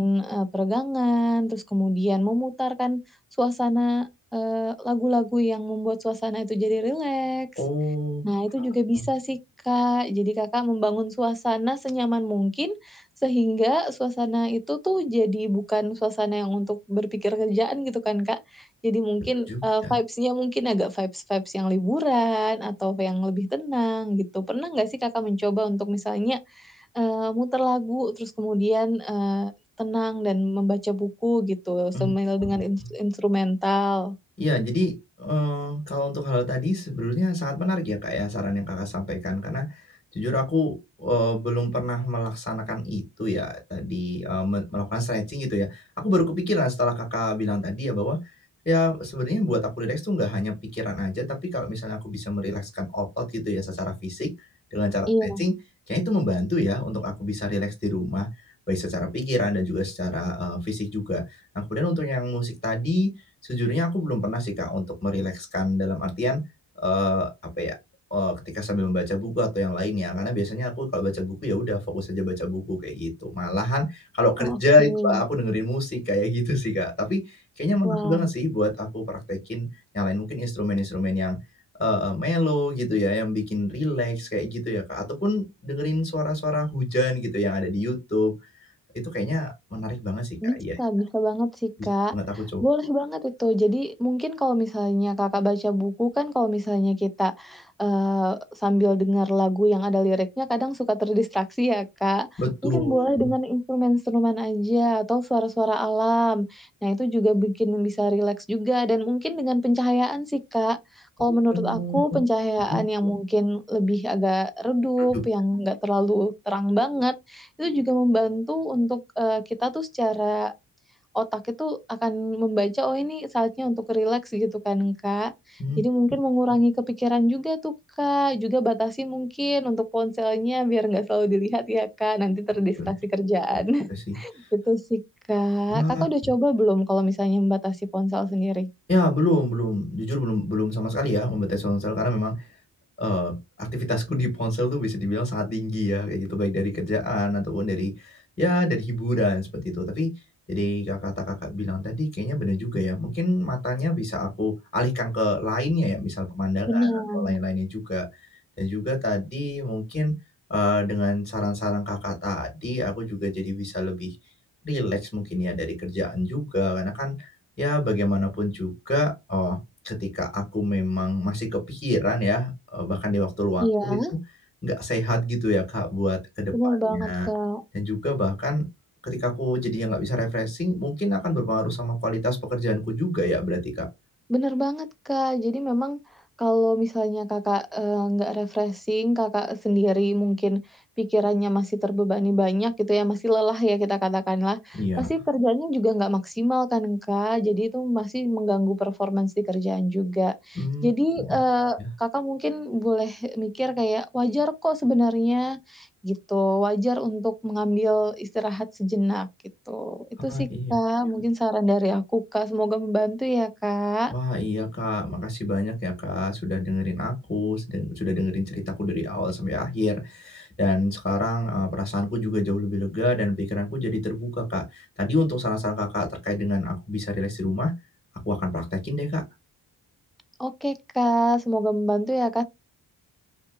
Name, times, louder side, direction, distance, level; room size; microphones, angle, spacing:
voice 1, 0.0-3.0 3.4-7.5 8.2-9.4 9.6-29.5 29.8-34.2 55.1-55.4 74.4-75.2 77.8-78.3 90.4-92.2 92.6-102.3 102.6-110.8 111.2-120.5 121.1-125.3 125.8-127.7 128.0-133.9 134.1-135.0 135.3-138.7 156.7-157.4 173.6-174.1 176.5-177.6 184.3-186.0 186.4-190.6 191.0-209.3 209.7-214.1 230.4-232.4, equal, ahead, 0.4 m, -24 dB
voice 2, 7.6-8.2 8.6-8.7 9.0-9.1 19.5-19.9 31.9-32.1 32.4-32.5 32.8-32.9 34.4-48.2 48.6-54.3 54.7-55.5 55.9-58.3 58.7-63.1 63.4-66.4 66.8-67.8 68.1-79.7 79.9-81.4 81.8-88.3 88.9-90.8 92.1-92.6 102.4-103.3 111.3-112.0 112.7-113.1 115.1-115.2 125.6-125.8 132.8-132.9 133.9-134.5 135.7-136.0 138.9-142.5 143.0-150.1 150.5-158.1 158.6-160.1 160.5-164.2 164.6-167.3 167.6-169.6 169.8-174.0 174.6-177.3 177.7-178.7 179.0-183.9 194.7-195.0 200.6-200.9 201.8-201.9 210.3-210.7 214.1-227.7 228.3-229.2, left 1 dB, 20° left, 1.1 m, -26 dB
2.7 x 2.6 x 2.4 m
supercardioid pair, 45°, 48 cm